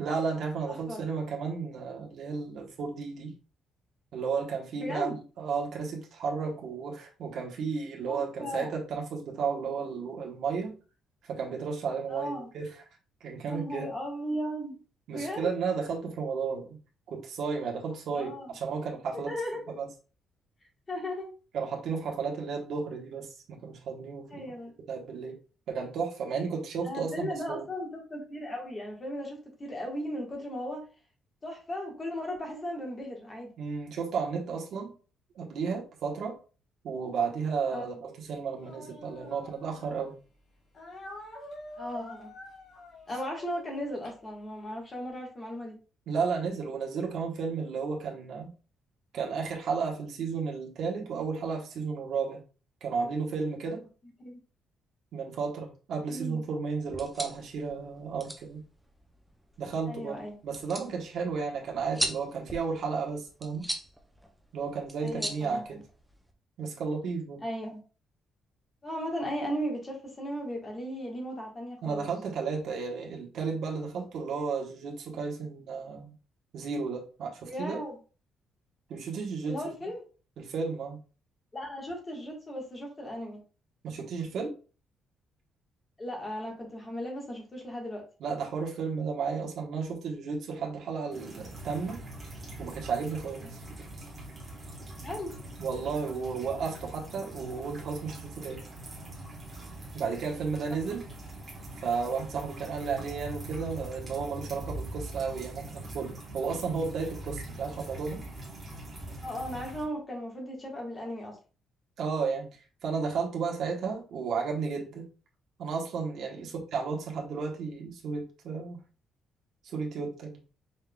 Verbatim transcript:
لا لا، انت عارف انا دخلت تحفة. سينما كمان، آه، اللي هي الفور دي دي، اللي هو كان فيه بقى بجد. اه الكراسي بتتحرك و... وكان فيه اللي هو كان ساعتها تحفة. التنفس بتاعه اللي هو ال- المية، فكان بيترش عليه مية اه. وكده. كان يا جامد نهار جدا. أبيض. المشكلة إن بجد. أنا دخلته في رمضان، كنت صايم يعني، دخلت صايم اه. عشان هو كان الحفلات الصبح بس. كانوا حاطينه في حفلات اللي هي الظهر دي بس، ما كانوش حاطينه في ال- ايوه. بتاعت بالليل، فكان تحفة مع إني كنت انا شفته أصلا الفيلم ده مصور. اصلا شفته كتير قوي، يعني الفيلم ده شفته كتير قوي من كتر ما هو تحفة، وكل مرة بحس ان انا بنبهر عادي. أمم، شفته على النت أصلا قبليها بفترة، وبعديها اه. دخلت سينما لما نزل بقى، لأن هو كان اتأخر أوي. اه. انا ما اعرفش ان هو كان نزل اصلا، ما ما اعرفش، اول مرة اعرف المعلومة دي. لا لا، نزل ونزلوا كمان فيلم اللي هو كان كان آخر حلقة في السيزون الثالث وأول حلقة في السيزون الرابع، كانوا عاملينه فيلم كده من فترة قبل سيزون أمم. فور ما ينزل، اللي هو بتاع الحشيرة أرك ده. دخلته ايوه برضه ايوه. بس ده ما كانش حلو يعني، كان عادي، اللي هو كان فيه أول حلقة بس، فاهم؟ اللي هو كان زي ايوه تجميعة فاهمة. كده، بس كان لطيف برضه. ايوه. هو عامة اي انمي بيتشاف في السينما بيبقى ليه ليه متعة تانية أنا دخلت خالص. ثلاثة يعني، التالت بقى اللي دخلته اللي هو جوجيتسو كايسن آه، زيرو ده، آه، شفتيه ده؟ بجد. أنت مش شفتيش اللي هو جوجيتسو؟ الفيلم. الفيلم آه. لا انا شفت الجوتسو بس شفت الانمي. ما شفتيش الفيلم؟ لا انا كنت محملاه بس ما شفتوش لحد دلوقتي. لا ده حوار الفيلم ده معايا أصلا، إن أنا شفت جوجيتسو لحد الحلقة الثامنة وما كانش عاجبني خالص. بجد. والله ووقفته حتى وقلت خلاص مش هشوفه تاني. بعد كده الفيلم ده نزل، فواحد صاحبي كان قال لي عليه يعني وكده، ان هو ملوش علاقه بالقصه قوي يعني، ممكن ادخله، هو اصلا هو بدايه القصه، انت عارف الموضوع ده. اه اه انا عارفه ان هو كان المفروض يتشاف قبل الانمي اصلا. اه يعني، فانا دخلته بقى ساعتها وعجبني جدا. انا اصلا يعني صورتي على الواتس لحد دلوقتي صوره، صوره يوتا.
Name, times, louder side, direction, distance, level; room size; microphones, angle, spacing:
voice 1, 0.0-3.3 4.1-10.8 11.2-12.7 13.2-13.9 15.1-16.8 17.1-19.3 19.7-19.9 21.5-24.4 24.9-25.4 25.7-27.7 33.6-34.9 35.3-36.4 36.8-40.2 46.1-48.5 49.1-52.4 52.8-53.8 55.1-58.6 59.6-63.6 64.5-65.8 66.6-67.4 71.8-76.1 76.5-77.8 78.9-79.6 80.4-81.0 83.8-84.6 88.2-92.0 92.6-93.6 95.6-98.6 99.9-101.0 101.8-108.2 112.0-112.5 112.8-115.1 115.6-118.8 119.6-120.4, right 5 dB, 60° right, 1.1 m, -33 dB
voice 2, 0.7-1.0 4.8-5.1 8.0-8.7 12.1-12.5 13.5-14.8 15.1-15.6 18.1-18.5 19.1-19.7 20.9-21.3 24.3-24.7 26.8-30.8 31.4-33.5 37.7-37.8 41.8-42.3 43.1-45.7 54.2-54.4 56.1-56.4 59.9-60.4 65.0-65.8 67.4-67.8 68.8-72.1 77.4-78.0 79.4-80.0 81.5-83.4 86.0-88.0 93.4-93.6 95.0-95.3 100.8-101.0 109.2-111.4 116.3-116.5, equal, 20° left, 1.4 m, -36 dB
Speech, 38.5-40.1 40.7-44.8, left 2 dB, 40° left, 1.8 m, -47 dB
sound 1, 56.8-66.3, right 1 dB, ahead, 0.5 m, -40 dB
Rain Drips, 91.1-109.8, right 1 dB, 20° right, 1.3 m, -43 dB
5.4 x 3.5 x 2.2 m
cardioid pair, 175°, 0 cm